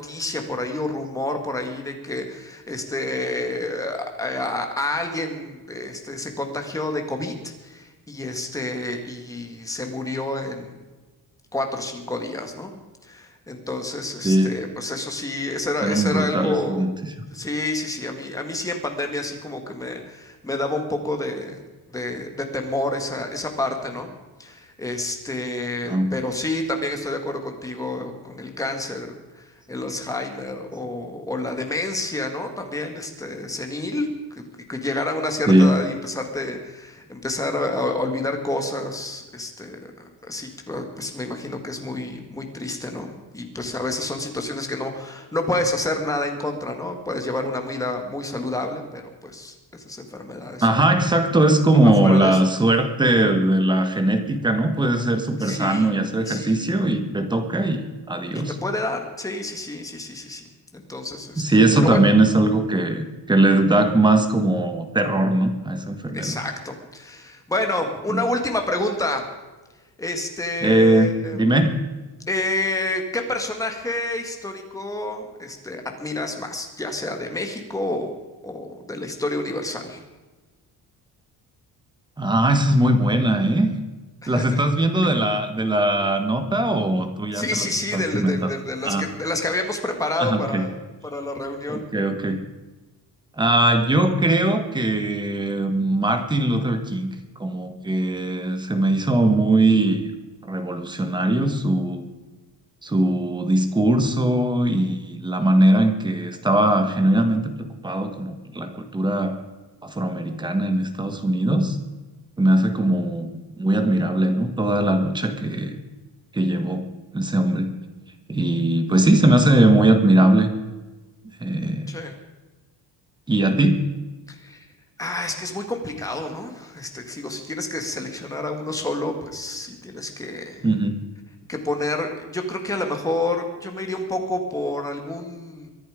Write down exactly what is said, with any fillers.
noticia por ahí o rumor por ahí de que este, a, a alguien este, se contagió de COVID y, este, y se murió en cuatro o cinco días, ¿no? Entonces, sí. este, pues eso sí, eso era, eso era algo... Sí, sí, sí, a mí, a mí sí en pandemia así como que me, me daba un poco de, de, de temor esa, esa parte, ¿no? Este, uh-huh. Pero sí, también estoy de acuerdo contigo con el cáncer, el Alzheimer o, o la demencia, ¿no? También este, senil, que, que llegar a una cierta sí. edad y empezarte, empezar a, a olvidar cosas, este, así, pues me imagino que es muy, muy triste, ¿no? Y pues a veces son situaciones que no, no puedes hacer nada en contra, ¿no? Puedes llevar una vida muy saludable, pero pues esas enfermedades... Ajá, exacto, es como la suerte de la genética, ¿no? Puedes ser súper sí, sano y hacer ejercicio sí. y te toca y adiós. Y te puede dar, sí, sí, sí, sí, sí, sí, sí. Entonces... Es, sí, eso también bueno. es algo que, que les da más como terror, ¿no? A esa enfermedad. Exacto. Bueno, una última pregunta. Este, eh, dime. Eh, ¿Qué personaje histórico este, admiras más, ya sea de México o, o de la historia universal? Ah, esa es muy buena, ¿eh? ¿Las estás viendo de la, de la nota o tú ya? Sí, sí, sí, de, de, de, de, las ah. que, de las que habíamos preparado ah, para, okay. para la reunión. Ok, ok. Ah, yo creo que Martin Luther King, como que se me hizo muy revolucionario su, su discurso y la manera en que estaba genuinamente preocupado como por la cultura afroamericana en Estados Unidos. Me hace como muy admirable, ¿no? Toda la lucha que, que llevó ese hombre. Y pues sí, se me hace muy admirable. Eh, sí. ¿Y a ti? Ah, es que es muy complicado, ¿no? Este, digo, si tienes que seleccionar a uno solo, pues sí tienes que, uh-huh. que poner, yo creo que a lo mejor yo me iría un poco por algún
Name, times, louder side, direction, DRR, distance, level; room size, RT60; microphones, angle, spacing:
voice 1, 0.0-10.8 11.5-16.9 17.3-21.6 21.9-24.1 24.4-34.1 34.4-50.7 51.7-52.4 55.4-55.9 56.3-56.7 58.6-60.4 60.7-61.4 61.7-62.0 66.1-69.2 70.0-71.4 72.3-78.1 78.4-80.0 84.2-84.6 85.1-85.2 87.3-91.8 121.9-122.2 124.3-124.7 125.0-130.7 131.5-135.7, left 2 dB, 10° left, 4 dB, 2.0 m, -29 dB
voice 2, 14.2-14.5 15.8-17.1 25.9-26.2 35.5-35.8 50.6-58.5 61.4-66.4 68.1-68.2 70.6-71.7 82.2-83.7 84.3-87.7 87.9-88.5 88.8-89.1 90.2-90.7 91.7-92.4 93.4-97.1 97.4-100.0 100.5-102.1 102.8-109.4 109.8-111.8 112.4-115.8 116.3-116.8 117.1-117.7 118.3-120.5 121.4-121.9 123.3-123.8 130.6-131.0, right 1 dB, 10° right, 7 dB, 1.4 m, -20 dB
23.5 x 10.5 x 5.1 m, 1.2 s
cardioid pair, 170°, 39 cm